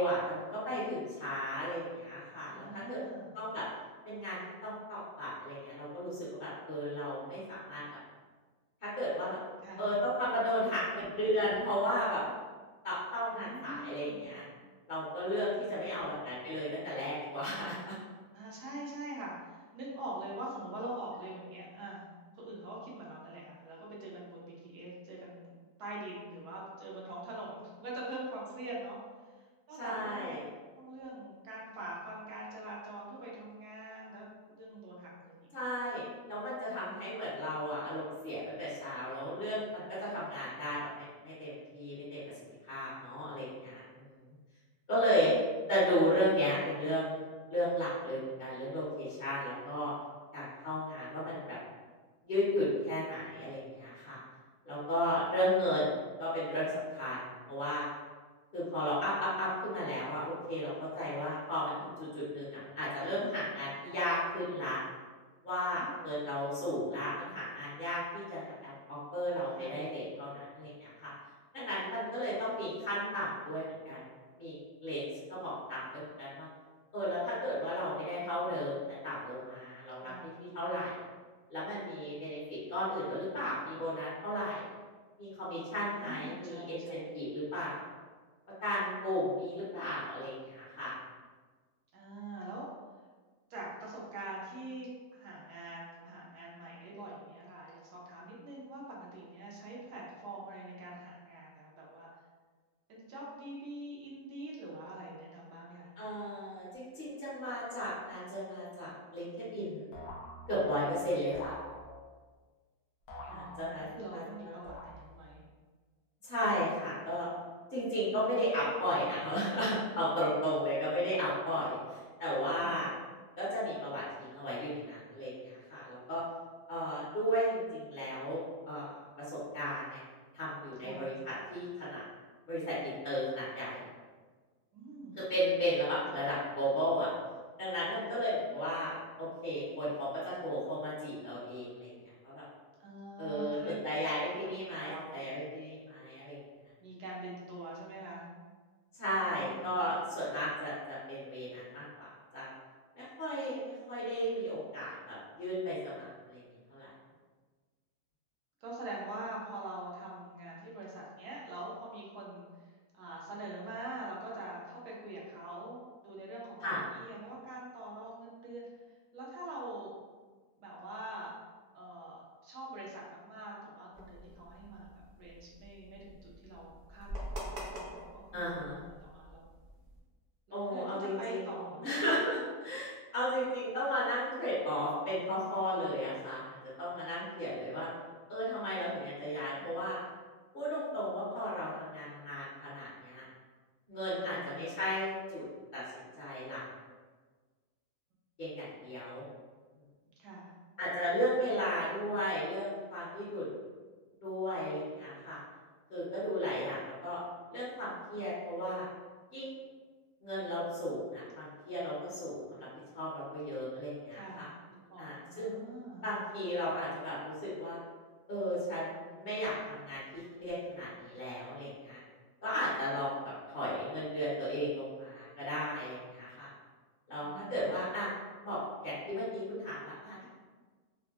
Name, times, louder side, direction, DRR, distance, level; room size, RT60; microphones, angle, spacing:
voice 1, 0.0-3.0 3.3-3.7 4.0-8.0 8.8-9.4 9.8-12.2 12.8-14.4 14.9-17.8 29.8-30.4 35.5-42.2 42.6-44.1 44.9-45.3 45.7-47.2 47.5-49.9 50.3-51.6 52.2-54.2 54.6-57.9 58.5-64.8 65.4-71.1 71.5-74.1 74.4-76.5 76.9-80.9 81.5-84.7 85.2-87.9 88.6-90.9 106.0-109.9 110.5-111.5 113.3-113.9 114.1-114.6 116.2-117.3 117.7-122.9 123.4-126.2 126.7-128.4 128.7-130.0 130.3-132.0 132.5-133.8 135.2-137.1 137.6-141.9 142.2-142.4 143.2-146.4 149.0-152.1 152.3-152.5 153.0-156.4 156.7-156.9 166.6-166.8 178.3-178.8 180.5-181.4 181.8-186.4 186.8-187.9 188.3-190.0 190.5-193.2 193.9-195.4 195.7-195.8 196.2-196.6 198.4-199.2 200.8-203.5 204.2-205.4 205.9-207.2 207.5-208.9 209.3-209.5 210.2-212.7 212.9-214.5 215.0-215.6 216.0-217.8 218.3-222.0 222.4-226.5 227.1-228.1 228.4-230.2, equal, 50° left, -9 dB, 0.8 m, -35 dB
voice 2, 2.5-3.3 9.6-9.9 10.6-11.0 13.3-14.3 15.5-15.6 15.9-16.0 18.3-22.1 22.3-25.5 25.8-29.3 29.7-30.3 30.7-35.5 36.5-36.8 45.2-45.3 61.0-61.1 65.7-66.1 69.5-69.8 72.2-72.4 80.0-80.4 86.0-87.1 91.9-92.7 93.5-102.2 102.9-105.9 113.3-115.5 122.6-122.9 130.8-131.1 134.7-135.2 136.0-136.1 142.8-143.8 144.8-145.2 146.8-148.3 149.2-149.6 158.6-162.5 163.0-168.6 169.1-169.9 170.6-171.3 171.7-174.9 175.1-177.9 178.1-179.4 180.5-182.0 194.2-194.5 200.2-200.5 214.1-214.6 214.9-216.1 227.2-227.6, right 1 dB, 85° right, -4 dB, 1.3 m, -44 dB
sound 1, 109.9-110.9 111.3-112.3 113.1-114.1 114.6-115.4, left 1 dB, 90° left, 1.1 m, -47 dB
sound 2, 173.9-180.0, equal, 60° right, 0.7 m, -45 dB
3.6 x 2.0 x 2.3 m, 1.4 s
omnidirectional pair, 1.6 m